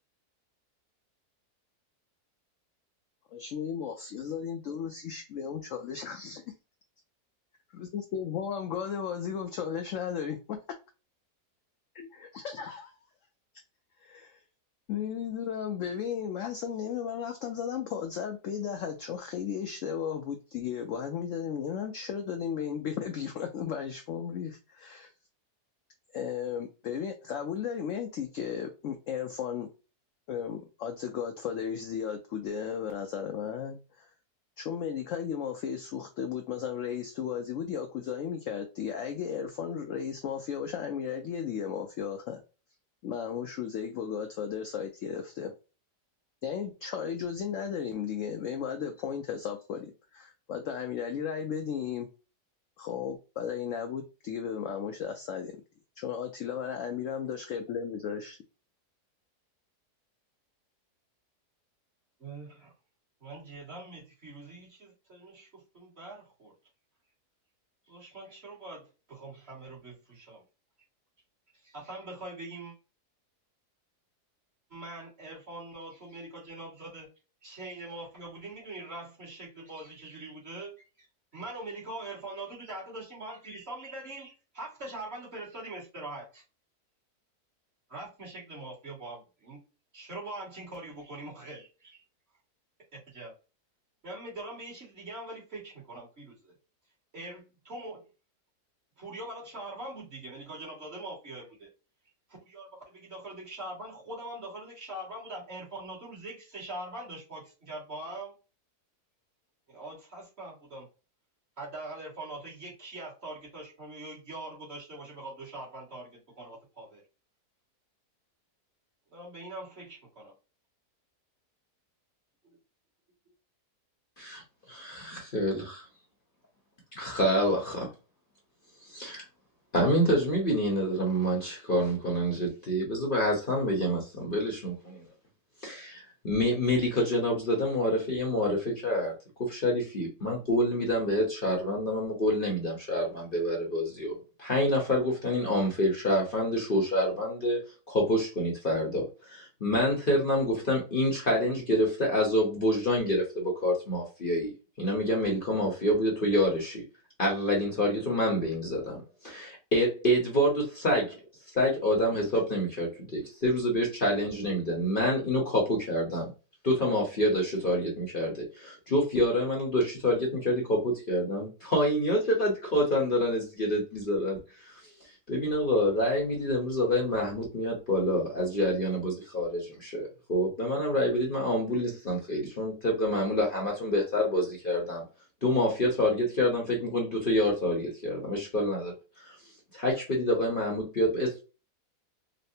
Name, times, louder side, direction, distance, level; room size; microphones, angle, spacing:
voice 1, 3.3-6.5 7.7-10.6 11.9-13.0 14.0-14.4 14.9-25.1 26.1-29.7 30.3-34.1 34.6-42.4 43.0-45.5 46.4-52.1 52.8-55.6 56.0-58.4, left 8 dB, 70° left, 0.7 m, -35 dB
voice 2, 62.2-62.7 63.2-66.5 67.9-70.4 71.6-72.7 74.7-77.1 77.4-81.1 81.3-86.4 87.9-89.6 89.9-92.0 92.9-93.3 94.0-96.6 97.1-98.0 99.0-101.7 102.4-108.4 109.7-110.9 111.6-117.0 119.1-120.3, right 2 dB, 40° right, 1.7 m, -43 dB
voice 3, 124.7-125.8 127.0-127.9 128.8-129.2 129.7-135.0 135.6-139.1 139.4-147.6 147.9-154.5 154.8-156.8 157.2-161.1 161.5-166.3 166.6-174.4 174.6-174.7 175.3-185.0 185.4-188.9 189.2-189.3 189.7-191.4, equal, 40° left, 1.0 m, -27 dB
4.0 x 2.1 x 2.7 m
omnidirectional pair, 1.7 m